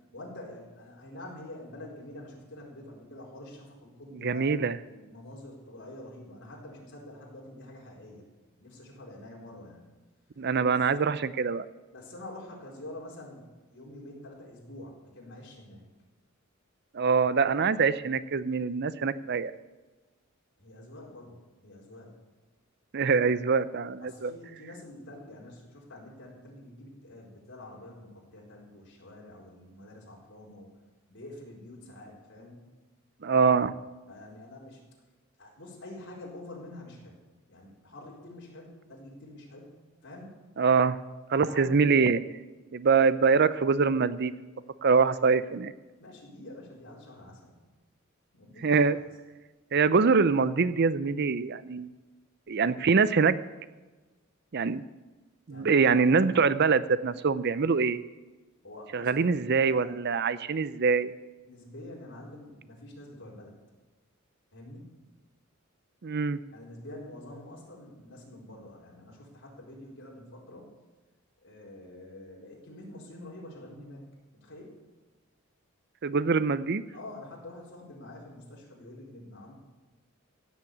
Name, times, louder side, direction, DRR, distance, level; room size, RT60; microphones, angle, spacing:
voice 1, 0.1-8.2 8.5-9.8 11.9-15.8 20.6-22.1 24.0-30.7 31.1-32.6 34.1-34.8 35.4-37.2 37.5-39.7 40.0-40.4 41.3-41.8 46.0-47.7 48.3-49.1 55.5-56.0 58.6-59.4 59.7-60.0 61.4-63.6 64.5-64.9 66.5-70.6 71.4-74.0 74.4-74.7 76.9-79.5, left 1 dB, 60° left, -2 dB, 4.5 m, -46 dB
voice 2, 4.2-4.8 10.4-11.6 16.9-19.5 22.9-24.3 33.2-33.7 40.6-41.0 41.3-42.2 42.7-44.3 44.8-45.7 48.6-49.0 49.7-51.9 52.5-53.4 54.5-54.8 55.5-58.0 58.9-61.1 66.0-66.4 76.0-76.8, right 5 dB, 50° right, 15 dB, 0.6 m, -24 dB
16.0 x 7.4 x 8.7 m, 1.2 s
head